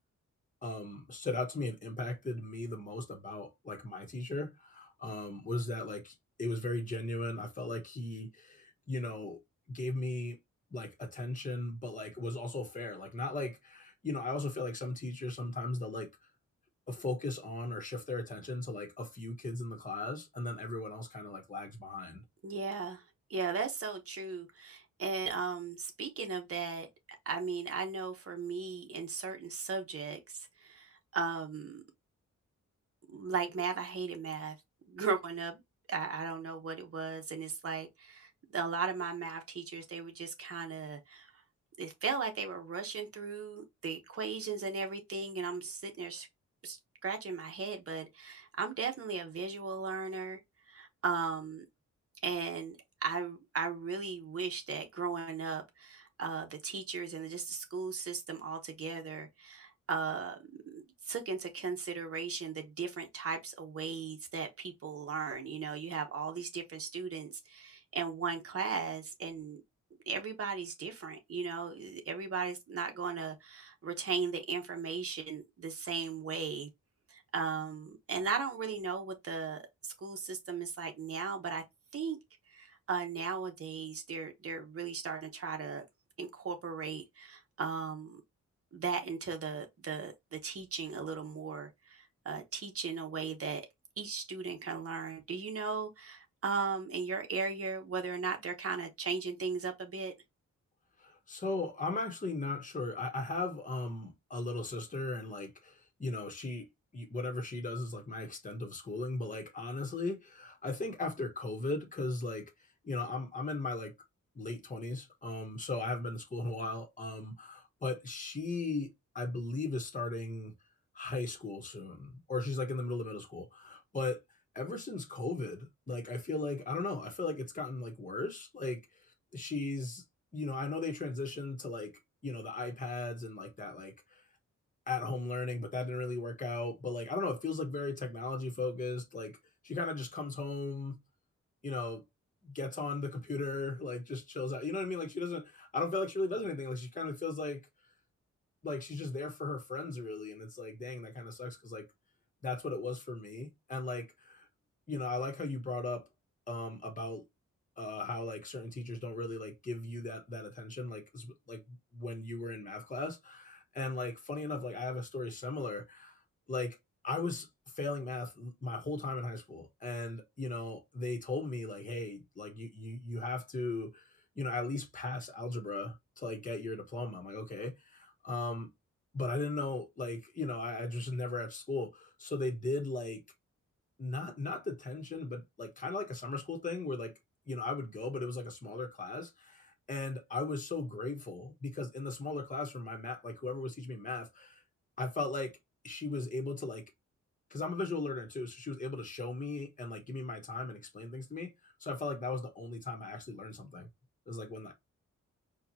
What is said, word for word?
um, stood out to me and impacted me the most about, like, my teacher, um, was that, like, it was very genuine. I felt like he, you know, gave me, like, attention, but, like, was also fair. Like, not like you know, I also feel like some teachers sometimes they'll, like, uh, focus on or shift their attention to, like, a few kids in the class, and then everyone else kinda, like, lags behind. Yeah. Yeah, that's so true. And, um, speaking of that, I mean, I know for me in certain subjects, um, like math, I hated math growing up. I I don't know what it was, and it's like a lot of my math teachers, they were just kinda it felt like they were rushing through the equations and everything, and I'm sitting there s scratching my head, but I'm definitely a visual learner. Um, and I I really wish that growing up, uh, the teachers and just the school system altogether, um, took into consideration the different types of ways that people learn. You know, you have all these different students in one class, and everybody's different. You know, e- everybody's not going to retain the information the same way. Um, and I don't really know what the school system is like now, but I think uh, nowadays they're they're really starting to try to incorporate um, that into the the the teaching a little more, uh, teach in a way that each student can learn. Do you know um, in your area whether or not they're kind of changing things up a bit? So, I'm actually not sure. I I have, um, a little sister and, like, you know, she y whatever she does is, like, my extent of schooling, but, like, honestly, I think after COVID, because like, you know, I'm I'm in my, like, late twenties, um, so I haven't been to school in a while, um, but she, I believe, is starting high school soon, or she's, like, in the middle of middle school, but ever since COVID, like, I feel like I don't know, I feel like it's gotten, like, worse, like, she's you know, I know they transitioned to, like, you know, the iPads and, like, that, like, at-home learning, but that didn't really work out, but, like, I don't know, it feels, like, very technology focused, like, she kinda just comes home, you know, gets on the computer, like, just chills out, you know what I mean? Like, she doesn't I don't feel like she really does anything, like, she kinda feels like like, she's just there for her friends, really, and it's like, dang, that kinda sucks because like, that's what it was for me, and, like, you know, I like how you brought up, um, about, uh, how, like, certain teachers don't really, like, give you that that attention, like, s like, when you were in math class, and, like, funny enough, like, I have a story similar. Like, I was failing math my whole time in high school, and, you know, they told me, like, "Hey, like, you you you have to, you know, at least pass algebra to, like, get your diploma." I'm like, "Okay." Um, but I didn't know, like, you know, I I just never at school. So they did, like, not not detention, but, like, kinda like a summer school thing where, like, you know, I would go, but it was, like, a smaller class, and I was so grateful because in the smaller classroom, my math like, whoever was teaching me math, I felt like she was able to, like, because 'cause I'm a visual learner too, so she was able to show me and, like, give me my time and explain things to me, so I felt like that was the only time I actually learned something. It was, like, when, like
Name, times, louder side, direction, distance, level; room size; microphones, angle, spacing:
voice 1, 0.6-9.4 9.7-10.4 10.7-16.1 16.9-22.2 101.0-106.7 106.9-112.5 112.8-113.9 114.3-118.9 119.1-120.5 120.9-124.2 124.5-128.8 129.3-130.0 130.3-131.9 132.2-134.2 134.9-139.3 139.6-141.0 141.6-142.0 142.4-147.9 148.6-151.8 152.4-154.5 154.9-156.1 156.5-157.2 157.8-166.2 166.5-166.8 167.0-167.5 167.7-178.7 179.1-183.2 184.0-187.1 187.5-194.6 195.0-195.5 195.8-196.8 197.5-203.9 204.3-204.7, left 3 dB, 25° left, 1.0 m, -37 dB
voice 2, 22.4-23.0 23.3-26.9 27.3-31.8 33.1-34.6 34.8-35.6 35.9-41.3 41.8-46.3 46.6-50.4 50.7-51.6 52.2-60.4 60.6-69.6 70.1-76.7 77.1-81.6 81.9-82.2 82.5-85.8 86.2-88.2 88.7-93.6 94.0-100.1, right 5 dB, 50° right, 1.0 m, -37 dB
4.5 x 2.3 x 2.8 m
wide cardioid pair, 140°, 30 cm